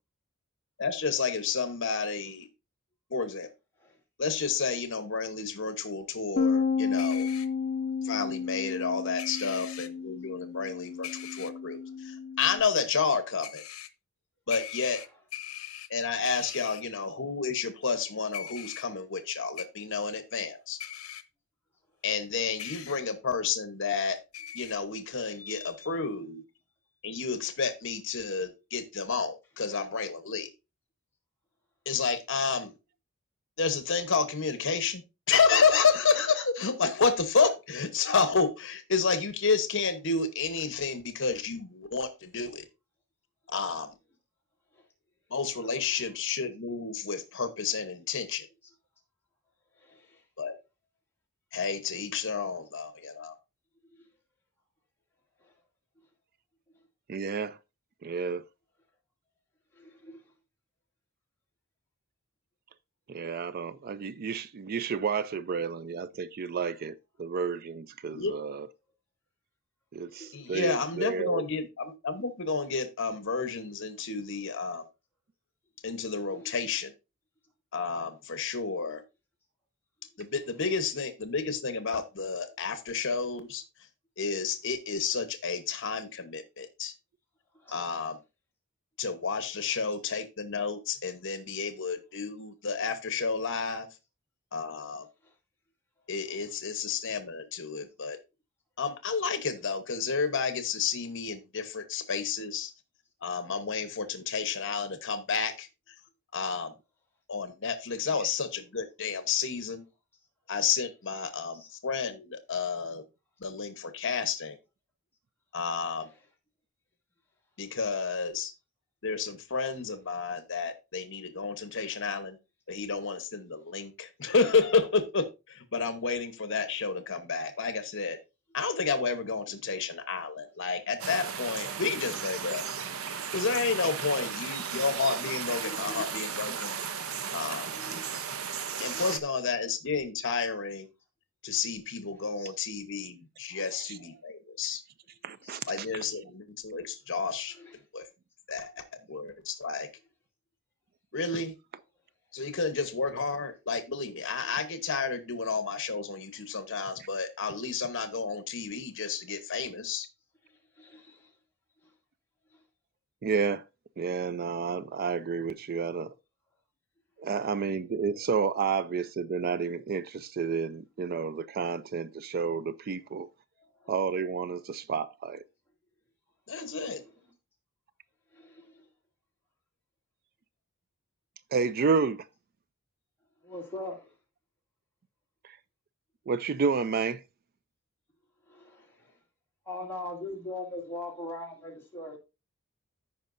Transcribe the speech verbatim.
That's just like if somebody, for example, let's just say, you know, Brainley's virtual tour, you know, finally made it, all that stuff, and we're doing the Brainley virtual tour cruise. I know that y'all are coming, but yet, and I ask y'all, you know, who is your plus one or who's coming with y'all? Let me know in advance. And then you bring a person that, you know, we couldn't get approved, and you expect me to get them on because I'm Braylon Lee. It's like, um, there's a thing called communication. Like, what the fuck? So it's like you just can't do anything because you want to do it. Um, most relationships should move with purpose and intention. But hey, to each their own, though, you know. Yeah, yeah. Yeah, I don't. I, you you, sh- you should watch it, Braylon. Yeah, I think you'd like it, the versions, because uh, it's they, yeah. I'm definitely gonna get. I'm, I'm definitely gonna get um versions into the um into the rotation, um for sure. The bit the biggest thing the biggest thing about the after shows is it is such a time commitment. Um. To watch the show, take the notes, and then be able to do the after show live. Um, it, it's it's a stamina to it, but um, I like it though because everybody gets to see me in different spaces. Um, I'm waiting for Temptation Island to come back um, on Netflix. That was such a good damn season. I sent my um, friend uh, the link for casting um, because there's some friends of mine that they need to go on Temptation Island, but he don't want to send the link. But I'm waiting for that show to come back. Like I said, I don't think I will ever go on Temptation Island. Like, at that point, we can just let it go. Because there ain't no point. You, your heart being broken, my heart being broken. Um, and plus all that, it's getting tiring to see people go on T V just to be famous. Like, there's a mental exhaustion with that, where it's like, really? So you couldn't just work hard? Like, believe me, I, I get tired of doing all my shows on YouTube sometimes, but at least I'm not going on T V just to get famous. Yeah, yeah, no, I, I agree with you. I don't. I, I mean, it's so obvious that they're not even interested in, you know, the content to show the people. All they want is the spotlight. That's it. Hey, Drew, What's up? what you doing, man? Oh no, I'm just doing this walk around, making sure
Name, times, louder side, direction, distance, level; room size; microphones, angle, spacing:
voice 1, 0.8-2.5 3.1-3.5 4.2-7.3 8.0-13.6 14.5-15.0 15.9-20.8 22.0-24.2 24.5-26.4 27.0-30.5 31.9-32.7 33.6-35.0 35.3-42.6 43.5-43.9 45.3-48.5 50.4-50.6 51.5-53.3 68.0-68.3 70.3-74.8 75.8-76.9 77.7-79.0 80.2-83.6 84.2-86.9 87.7-88.2 89.0-93.9 94.5-95.1 96.1-98.2 98.8-102.7 103.2-105.7 106.3-106.7 107.3-109.8 110.5-113.0 113.4-114.6 115.5-116.1 117.6-118.5 119.0-122.4 122.7-128.2 128.5-132.6 133.3-136.8 137.3-137.7 138.8-140.9 141.4-144.8 145.7-147.6 147.9-148.1 148.5-149.9 151.1-151.5 152.3-160.1 176.5-177.0, left 5 dB, 60° left, 1.0 m, -30 dB
Bass guitar, 6.4-12.6, left 6 dB, 30° left, 0.5 m, -31 dB
sound 1, 7.0-7.5 9.2-9.9 11.0-11.5 13.4-13.9 14.5-15.9 16.2-16.8 18.3-18.8 19.6-19.7 20.8-21.2 22.6-23.0 24.3-24.7, left 11 dB, 80° left, 0.8 m, -41 dB
voice 2, 25.3-25.9 49.8-50.2 59.8-60.2 70.1-70.5 76.3-76.5 87.5-87.8 111.5-111.7 121.3-121.4 132.8-132.9 133.8-133.9 135.6-136.7 137.6-138.2 138.9-139.0 142.4-142.5 143.5-143.8 145.4-145.7 147.6-147.7 160.8-161.3 173.8-173.9 176.6-177.3 178.3-178.8 183.4-184.1 188.5-189.2 189.7-192.2, left 2 dB, 10° left, 2.5 m, -42 dB
voice 3, 57.1-57.6 58.0-58.4 63.1-68.7 69.9-71.5 143.9-144.0 145.2-145.9 163.2-163.6 164.0-166.1 167.2-173.3 173.9-175.4 181.5-182.2 186.3-187.2, right 5 dB, 45° right, 0.4 m, -31 dB
sound 2, 131.0-139.2, right 7 dB, 75° right, 0.8 m, -35 dB
14.0 x 5.3 x 2.6 m
head